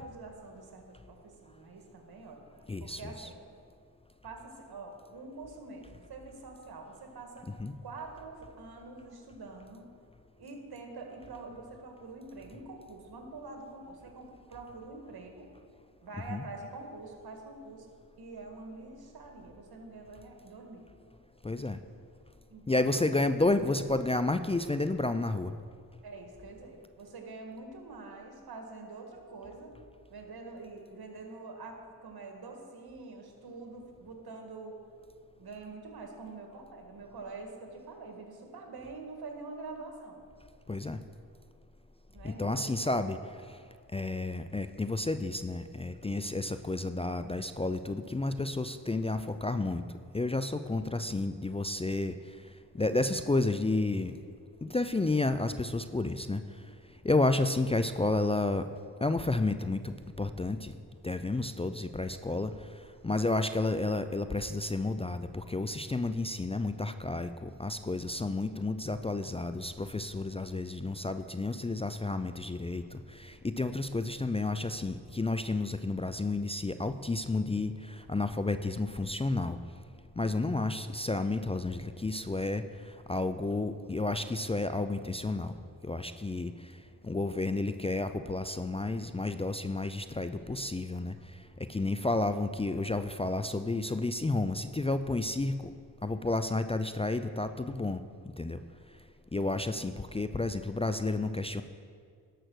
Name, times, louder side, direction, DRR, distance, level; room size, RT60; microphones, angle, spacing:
voice 1, 0.0-2.5 2.8-3.4 4.2-9.8 10.4-15.5 16.0-17.9 18.2-20.9 22.5-23.1 26.0-29.7 30.1-34.8 35.4-40.2 42.1-43.0, right 3 dB, 70° right, 3 dB, 1.8 m, -46 dB
voice 2, 2.7-3.3 7.6-7.7 16.3-16.4 21.4-21.8 22.7-25.5 40.7-41.0 42.2-43.2 43.5-43.6 43.9-49.8 50.1-52.2 52.7-54.2 54.6-56.4 57.0-58.7 59.0-60.7 61.0-62.5 63.0-79.6 80.2-82.6 83.1-85.5 85.8-86.5 87.0-91.1 91.7-95.5 96.0-98.0 98.4-98.6 99.3-101.6, left 2 dB, 15° left, 10 dB, 0.5 m, -31 dB
11.5 x 6.3 x 6.3 m, 2.2 s
supercardioid pair, 45°, 39 cm